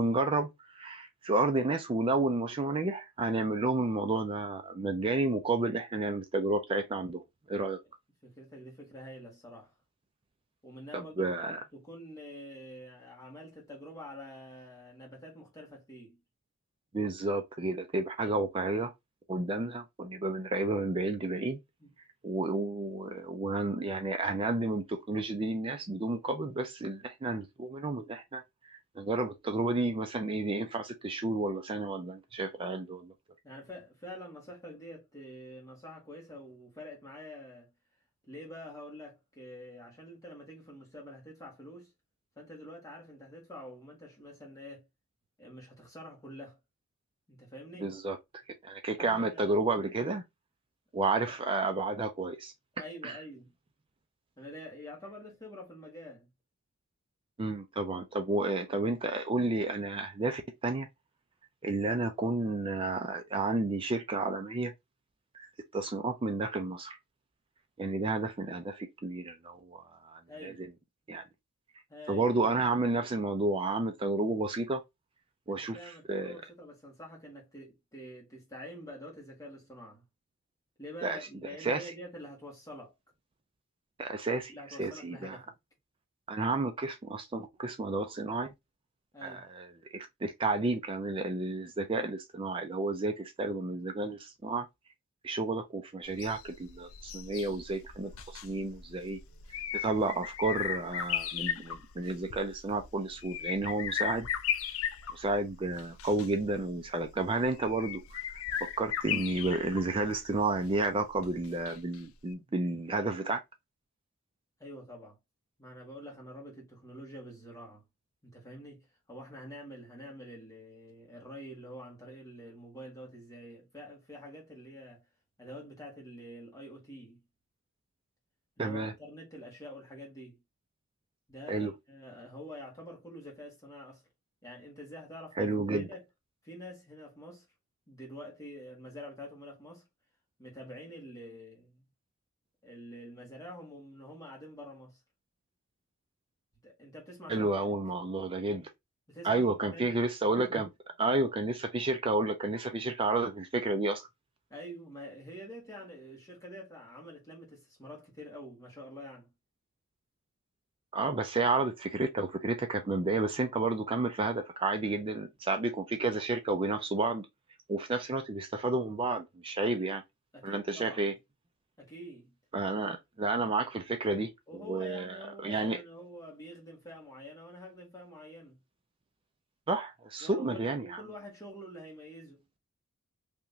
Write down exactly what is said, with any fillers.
بنجرب في أرض ناس، ولو المشروع نجح هنعمل لهم الموضوع ده مجاني مقابل إحنا نعمل التجربة بتاعتنا عندهم. إيه رأيك؟ فكرتك دي فكرة هايلة الصراحة، ومنها طب برضو آه، تكون آه، عملت التجربة على نباتات مختلفة كتير. بالظبط كده، تبقى حاجة واقعية قدامنا ونبقى بنراقبها من بعيد لبعيد، و... و... وهن... يعني هنقدم التكنولوجيا دي للناس بدون مقابل، بس اللي احنا هنطلبه منهم ان احنا نجرب التجربة دي مثلا ايه، دي ينفع ست شهور ولا سنة، ولا انت شايف اقل ولا اكتر؟ يعني ف- فعلا نصيحتك ديت آه، نصيحة كويسة وفرقت معايا. ليه بقى؟ هقول لك آه، عشان انت لما تيجي في المستقبل هتدفع فلوس، فانت دلوقتي عارف انت هتدفع وما انتش مثلا ايه، مش هتخسرها كلها. انت فاهمني؟ بالظبط كده، يعني كده كده عامل انا التجربة قبل كده وعارف ابعادها كويس. ايوه ايوه، انا لا- يعتبر لي خبرة في المجال. امم طبعا. طب و... طب انت قول لي، انا اهدافي التانية اللي انا اكون آه، عندي شركة عالمية للتصميمات من داخل مصر. يعني ده هدف من أهدافي الكبيرة، اللي هو أنا ايوه لازم يعني. هاي. فبرضو أنا هعمل نفس الموضوع، هعمل تجربة بسيطة انت وأشوف. تعمل تجربة آه، بسيطة، بس انصحك انك ت... ت... تستعين بادوات الذكاء الاصطناعي. ليه ده بقى؟ أس- ده لان هي أساسي. ديت اللي هتوصلك، ده اللي أساسي هتوصلك أساسي ده. لهدفك. أنا هعمل قسم أصلا، قسم أدوات صناعي. ايوه آه، التعليم كامل للذكاء الاصطناعي، اللي هو إزاي تستخدم الذكاء الاصطناعي في شغلك وفي مشاريعك التصميمية، وإزاي تعمل تصميم، وإزاي تطلع أفكار آه، من من من الذكاء الاصطناعي بكل سهولة، لأن هو مساعد مساعد آه، قوي جدا وبيساعدك. طب هل انت برضو فكرت ان يبقى الذكاء الاصطناعي ليه علاقة بال... بال... بالهدف بتاعك؟ ايوه طبعا. ما انا بقول لك انا رابط التكنولوجيا بالزراعه. انت فاهمني؟ هو احنا هنعمل هنعمل ال- الري اللي هو عن طريق ال- الموبايل دوت ازاي؟ في في حاجات اللي هي ادوات بتاعه الاي او تي، اللي هو تمام. انترنت الاشياء والحاجات دي. ده حلو. آه، هو يعتبر كله ذكاء اصطناعي اصلا. يعني انت ازاي هتعرف من حلو جدا. زراعتك؟ في ناس هنا في مصر دلوقتي المزارع بتاعتهم هنا في مصر متابعين ال- ال- المزارعهم من هم قاعدين بره مصر. انت أنت بتسمع حلو أوي شركات، الموضوع ده جدا. بتسمع ايوه كان في، شركات. لسه اقول لك كان ايوه كان لسه في شركة، اقول لك كان لسه في شركة عرضت الفكرة دي اصلا. ايوه، ما هي ديت يعني الشركه ديت عملت لمة استثمارات كتير قوي ما شاء الله يعني. اه بس هي عرضت فكرتها، وفكرتها كانت مبدئية، بس انت برضو كمل في هدفك عادي جدا. ساعات بيكون في كذا شركة وبينافسوا بعض، وفي نفس الوقت بيستفادوا من بعض، مش عيب يعني. ولا اكيد انت شايف طبعا. ايه؟ اكيد. انا لا، انا معاك في الفكره دي، وهو يعني هو ويعني مثلا هو بيخدم فئه معينه وانا هخدم فئه معينه. صح، السوق و- و- مليان يا وكل عم. واحد شغله اللي هيميزه.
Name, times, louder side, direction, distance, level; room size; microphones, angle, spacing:
voice 1, 0.0-7.8 10.9-11.6 16.9-18.9 19.3-21.6 22.2-33.1 47.8-48.2 48.6-50.2 50.9-52.5 53.0-53.2 57.4-60.9 61.6-64.7 65.3-65.5 65.7-67.0 67.8-70.7 71.1-71.2 72.1-74.8 75.5-76.4 81.0-81.2 81.6-81.9 84.0-85.4 86.3-88.5 89.2-94.7 95.2-99.2 99.7-104.3 105.1-108.2 108.8-113.4 128.6-128.9 131.5-131.7 135.4-135.9 147.3-148.7 149.2-150.7 151.0-154.1 160.9-167.3 167.7-170.0 170.4-171.1 172.5-175.8 179.7-181.0, right 2 dB, 25° right, 0.4 m, -31 dB
voice 2, 8.2-9.7 10.6-16.2 18.2-18.4 21.8-21.9 33.4-37.7 38.3-41.9 42.4-44.9 45.4-46.6 47.3-47.9 49.0-49.6 51.3-51.4 52.7-53.5 54.4-56.3 70.3-70.6 71.9-72.6 75.5-80.0 80.8-82.9 84.5-85.5 89.1-89.4 114.6-115.2 115.6-117.8 118.2-125.0 125.4-127.2 128.6-130.4 131.3-134.0 134.4-135.4 135.7-136.0 136.4-137.4 137.9-139.8 140.4-141.8 142.6-145.0 146.6-147.8 149.1-149.9 154.5-159.3 169.8-169.9 170.3-171.1 171.8-172.3 174.5-178.6 180.2-182.4, equal, 15° left, 1.4 m, -47 dB
sound 1, 96.1-112.0 112.3-112.4, left 9 dB, 65° left, 0.4 m, -37 dB
3.4 x 2.9 x 2.6 m
head